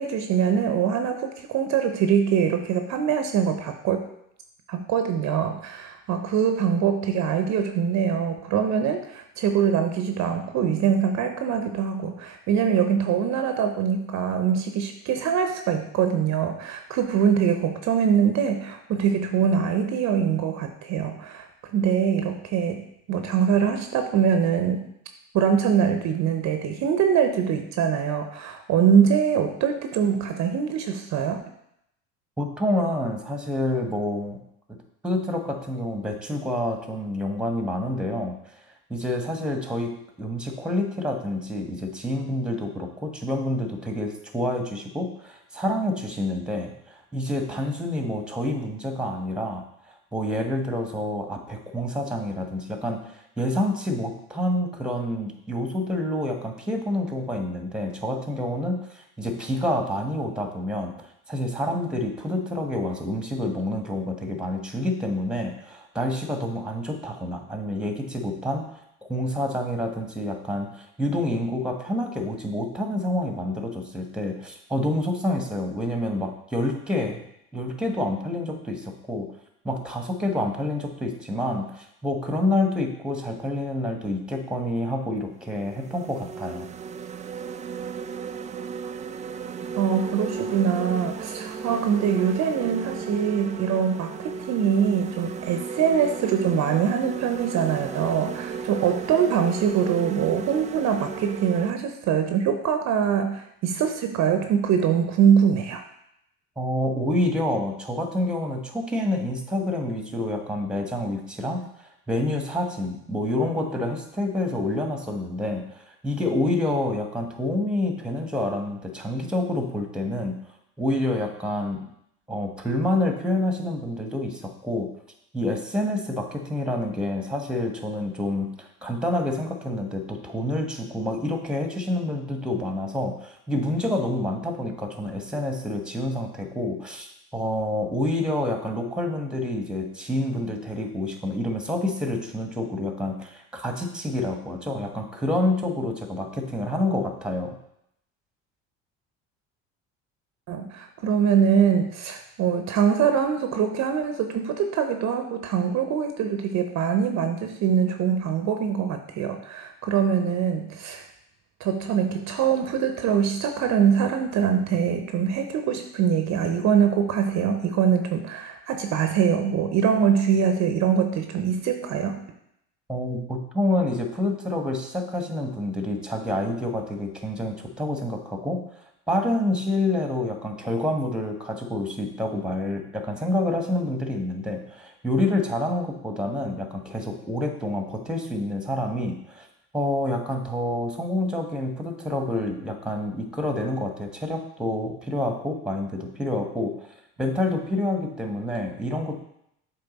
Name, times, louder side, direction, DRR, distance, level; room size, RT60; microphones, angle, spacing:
voice 1, 0.0-4.0 4.7-21.5 21.7-24.9 25.3-31.4 89.8-105.8 150.5-161.1 161.6-172.2, right 7 dB, 50° right, 7 dB, 0.7 m, -23 dB
voice 2, 32.4-34.4 34.7-34.8 35.0-38.3 38.9-49.6 50.1-68.8 69.1-77.3 77.5-79.3 79.6-86.7 106.6-120.4 120.8-121.9 122.3-124.9 125.3-147.5 172.9-178.6 179.1-189.5 189.7-199.2, left 1 dB, 5° right, 4 dB, 1.2 m, -28 dB
sound 1, 84.8-85.0 85.5-101.7, right 6 dB, 20° right, 0.4 m, -35 dB
7.8 x 3.3 x 4.1 m, 0.76 s
hypercardioid pair, 70°, 35 cm